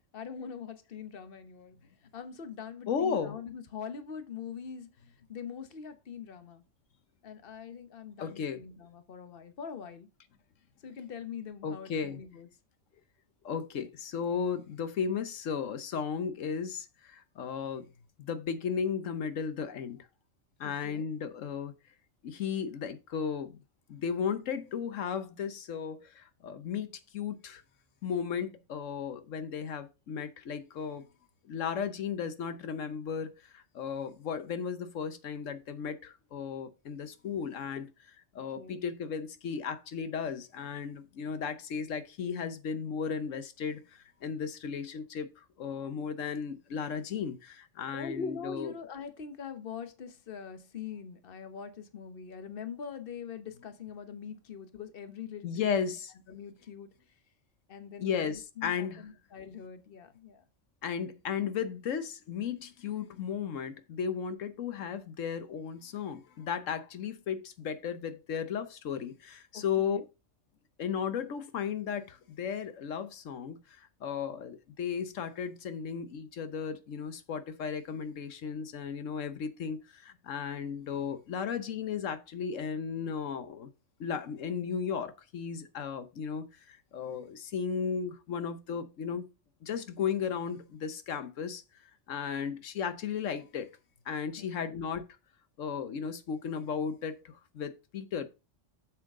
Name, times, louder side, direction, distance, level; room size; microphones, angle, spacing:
voice 1, 0.1-4.9 5.3-6.6 7.2-10.1 10.8-12.5 20.6-21.1 38.4-38.8 47.9-55.8 56.3-56.9 57.7-60.4 69.5-70.0 94.4-94.8, left 6 dB, 50° left, 1.2 m, -43 dB
voice 2, 2.9-3.4 8.2-8.6 11.6-12.2 13.4-17.9 18.2-20.1 20.6-21.7 22.2-23.6 23.9-27.6 28.0-31.0 31.4-37.9 38.3-48.7 55.4-56.1 58.0-59.0 60.8-70.0 70.8-83.7 84.0-89.2 89.6-93.7 94.1-95.0 95.6-98.3, left 7 dB, 85° left, 1.2 m, -35 dB
7.5 x 7.4 x 3.6 m
omnidirectional pair, 1.3 m